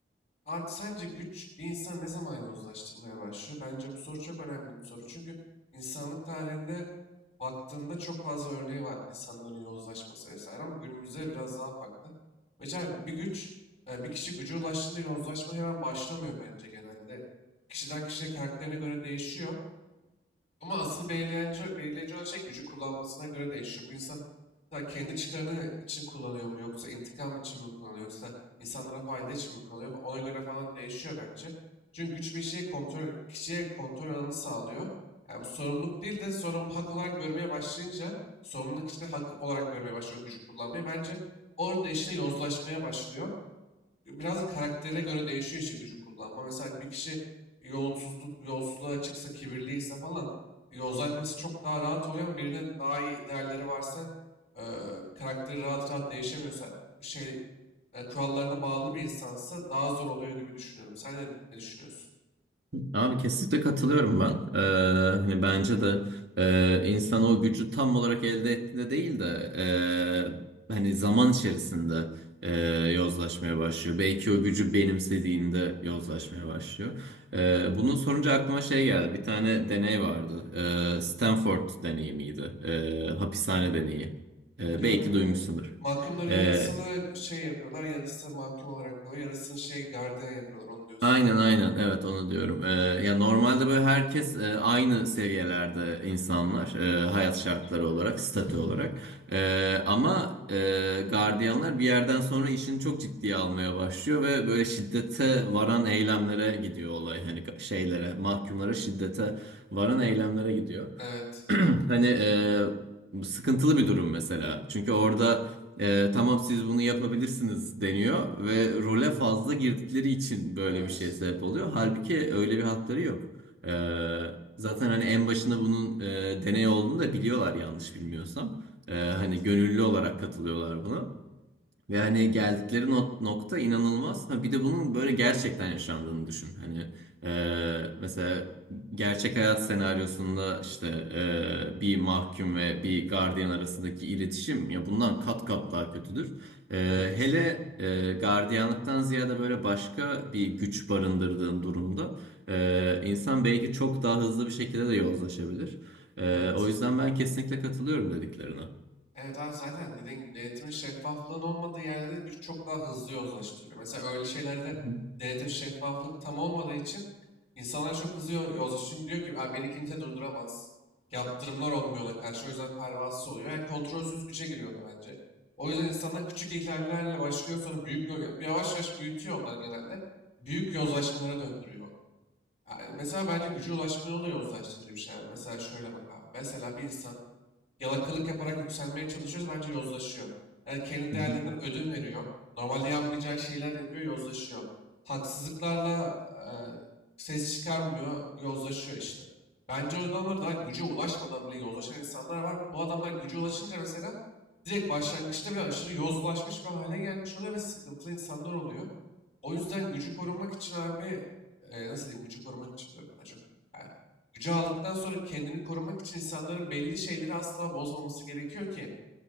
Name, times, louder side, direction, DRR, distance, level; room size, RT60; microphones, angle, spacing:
voice 1, 0.5-5.3 5.7-6.8 7.4-11.9 12.6-13.5 13.9-17.2 17.7-19.5 20.6-24.2 24.7-28.3 28.6-31.5 31.9-34.9 35.3-38.1 38.4-41.2 41.6-43.3 44.0-47.2 47.6-50.3 50.7-54.1 54.5-57.4 57.9-62.0 84.7-85.3 85.8-91.1 98.3-98.9 111.0-111.4 120.6-121.1 129.0-129.2 146.9-147.3 156.3-156.7 159.1-164.7 165.1-167.0 167.6-170.7 171.1-175.1 175.6-180.0 180.4-181.9 182.7-187.1 187.8-190.3 190.7-192.2 192.5-194.6 195.0-196.8 197.2-199.3 199.7-204.1 204.6-208.9 209.4-211.2 211.6-213.4 213.7-213.9 214.3-218.9, left 1 dB, 35° left, -4 dB, 6.5 m, -36 dB
voice 2, 62.7-70.4 70.7-72.1 72.4-84.1 84.6-85.7 86.3-86.7 91.0-110.9 111.5-112.8 113.1-115.5 115.8-123.2 123.6-128.5 128.9-131.1 131.9-136.9 137.2-152.1 152.5-155.7 156.2-158.7 164.8-165.0 191.1-191.4, right 2 dB, 75° right, 5 dB, 1.7 m, -28 dB
22.5 x 11.0 x 5.4 m, 1.1 s
head